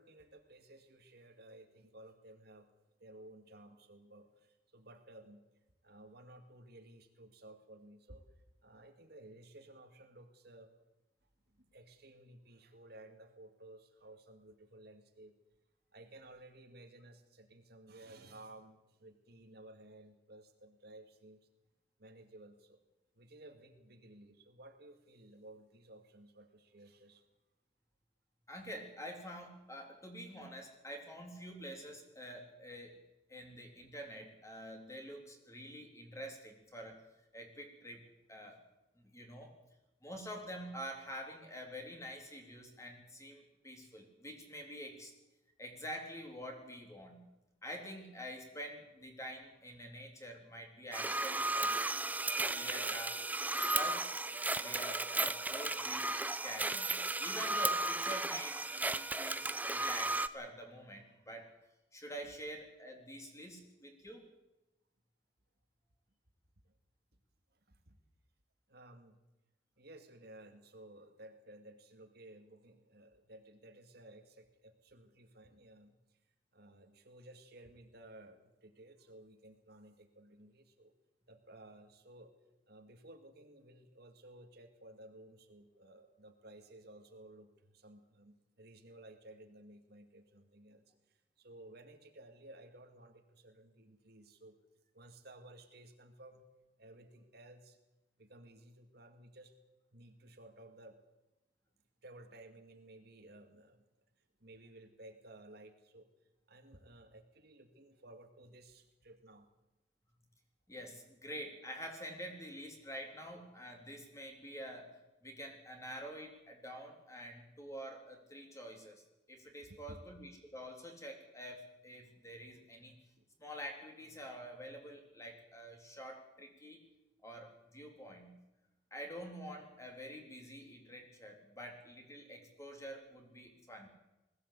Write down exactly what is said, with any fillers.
looking at the places you shared, I think all of them have their own charm. So, but, so but um, uh, one or two really stood out for me. So, uh, I think the hill station option looks uh, extremely peaceful, and the photos how some beautiful landscape. I can already imagine us sitting somewhere calm with tea in our hand. Plus, the drive seems manageable. So, which is a big, big relief. So, what do you feel about these options? What you shared just? Okay, I found, uh, to be honest, I found few places uh, uh, in the internet. Uh, they looks really interesting for a quick trip. Uh, you know, most of them are having a very nice reviews and seem peaceful, which may be ex- exactly what we want. I think I spend the time in a nature might be actually a trust or about the carrying. Even though picture may make things relax for the moment, but should I share uh, this list with you? Um, yes, Vidya. So that uh, that's okay. Booking uh, that that is uh, exact absolutely fine. Yeah. Uh, so just share me the details so we can plan it accordingly. So the uh, so uh, before booking, we'll also check for the room. So uh, the prices also looked some um, reasonable. I checked in the Make My Trip something else. So when I checked earlier, I don't want it to suddenly increase. So once the our stay is confirmed, everything else become easy to plan. We just need to sort out the travel timing, and maybe um, uh, maybe we'll pack uh, light. So I'm uh, actually looking forward to this trip now. Yes, great. I have sent it the list right now. Uh, this may be a we can uh, narrow it down and two or uh, three choices. If it is possible, we should also check if if there is any small activities are available like a short tricky or viewpoint. I don't want a very busy iteration, but little exposure would be fun.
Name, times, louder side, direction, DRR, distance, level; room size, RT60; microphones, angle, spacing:
voice 1, 0.0-2.7 3.0-5.4 5.8-8.3 8.6-10.7 11.5-15.3 15.9-21.4 22.0-22.8 23.1-27.2 36.8-36.9 62.3-62.4 66.6-66.7 67.5-68.0 68.7-69.2 69.8-76.2 76.5-80.9 81.3-82.3 82.7-94.6 94.9-96.4 96.8-97.8 98.2-99.5 99.9-101.0 102.0-103.8 104.2-106.1 106.5-109.5 110.9-111.0 119.9-120.0 123.2-123.3, right 1 dB, 60° right, 5 dB, 2.2 m, -56 dB
voice 2, 28.5-33.0 33.3-37.0 37.3-38.0 38.3-38.6 39.0-39.6 40.0-45.1 45.6-47.3 47.6-51.9 52.4-54.1 54.5-61.5 61.9-64.3 110.7-119.0 119.3-123.0 123.4-126.8 127.2-128.4 128.9-133.9, equal, 15° left, 2 dB, 3.6 m, -47 dB
sound 1, 50.9-60.3, right 2 dB, 10° right, 0.7 m, -35 dB
21.0 x 15.5 x 8.4 m, 0.97 s
head